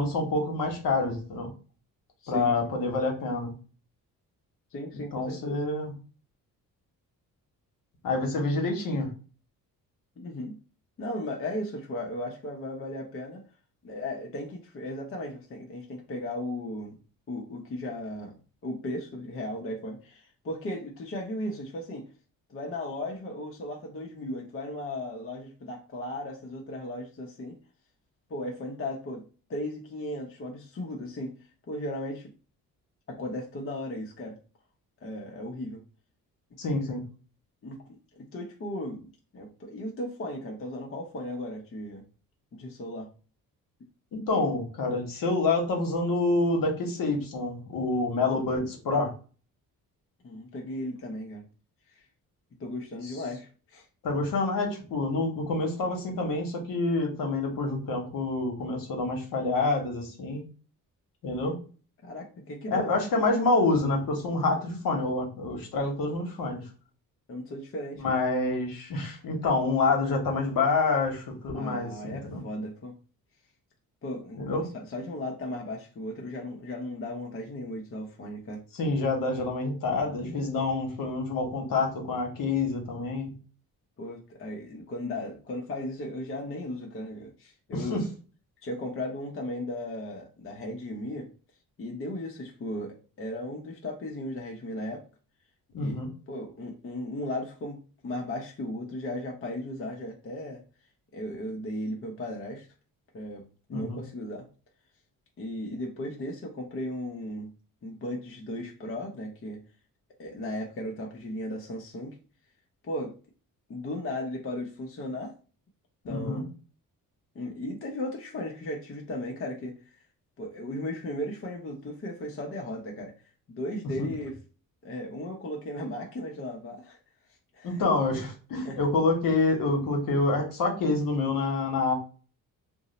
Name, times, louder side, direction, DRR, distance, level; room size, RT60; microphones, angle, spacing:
voice 1, 0.0-1.5 2.3-3.5 5.1-5.9 8.0-9.1 36.6-37.0 44.1-49.1 54.0-60.4 61.2-61.6 62.7-66.6 68.0-72.4 74.4-74.6 78.7-83.3 87.7-88.0 95.7-96.1 103.7-104.0 116.0-116.4 127.6-131.9, left 3 dB, 65° left, 2 dB, 1.0 m, -27 dB
voice 2, 2.2-2.7 4.7-5.6 10.2-10.6 11.0-13.4 13.8-17.0 17.3-18.3 18.6-22.0 22.5-27.6 28.3-29.2 29.5-31.3 31.7-32.3 33.1-34.4 35.0-35.8 37.6-37.8 38.2-39.1 39.3-42.0 42.5-43.1 50.2-51.4 51.9-52.0 52.6-53.9 62.0-62.9 67.3-68.2 71.5-72.9 74.0-78.6 84.0-88.0 88.6-91.3 91.8-95.0 95.8-96.0 96.3-97.8 98.0-100.6 101.1-102.7 103.1-103.4 103.7-104.4 105.4-107.5 107.8-109.6 110.2-112.1 112.8-113.1 113.7-115.3 116.1-116.4 117.3-119.8 120.4-123.1 123.5-124.4 124.8-127.0 127.5-127.9 128.6-128.8, left 1 dB, 40° left, 1 dB, 0.7 m, -36 dB
2.6 x 2.0 x 3.9 m, 0.37 s
cardioid pair, 95°, 36 cm